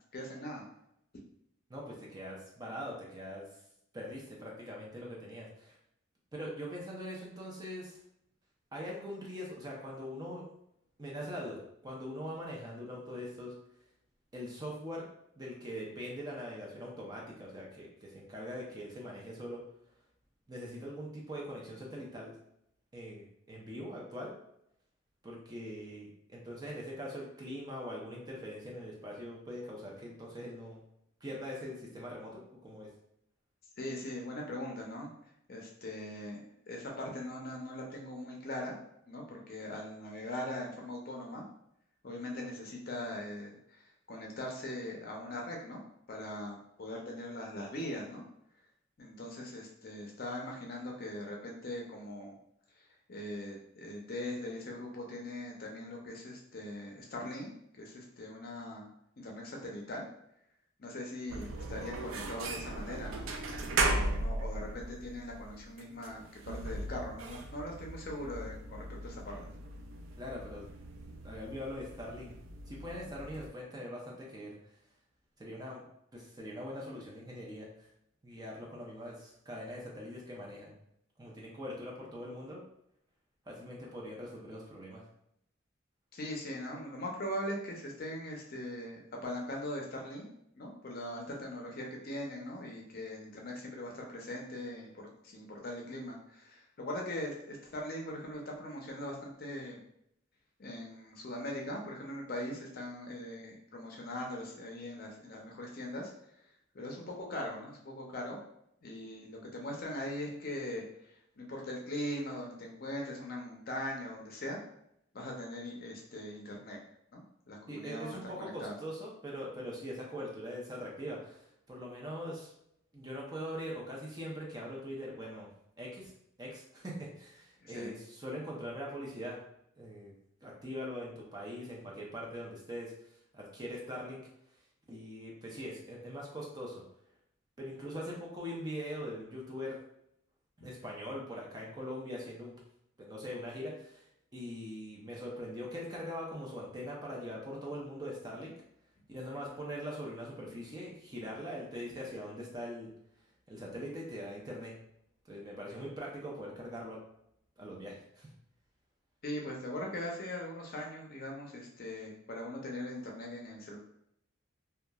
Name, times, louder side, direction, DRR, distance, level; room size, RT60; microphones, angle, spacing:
voice 1, 0.1-0.7 33.8-35.1 35.5-36.4 36.7-38.8 39.1-41.4 42.0-43.8 44.1-45.8 46.1-48.2 49.0-52.3 53.1-57.5 57.8-58.9 59.2-60.1 60.8-63.3 63.9-69.5 86.1-90.3 90.5-99.8 100.6-106.1 106.7-108.4 108.8-110.8 111.4-114.6 115.1-116.8 117.1-118.7 127.6-127.9 159.2-163.8, left 1 dB, 45° left, 0 dB, 0.5 m, -41 dB
voice 2, 1.7-3.5 3.9-5.8 6.3-8.0 8.7-10.4 11.0-13.5 14.3-15.1 15.4-19.6 20.5-22.3 22.9-24.3 25.2-30.8 31.2-32.9 70.2-70.7 71.1-72.4 72.7-74.6 75.4-75.8 76.1-77.9 78.2-80.7 81.2-82.6 83.5-85.0 117.7-122.5 122.9-125.5 125.8-126.1 126.4-129.4 129.8-130.1 130.4-132.9 133.3-134.3 134.9-136.8 137.6-139.8 140.6-142.6 143.0-144.1 144.3-148.5 149.1-152.9 153.5-154.7 155.3-157.0 157.6-158.3, equal, 20° right, -3 dB, 0.5 m, -42 dB
sound 1, 61.3-73.5, right 2 dB, 75° right, 0.3 m, -38 dB
2.8 x 2.3 x 2.3 m, 0.76 s
head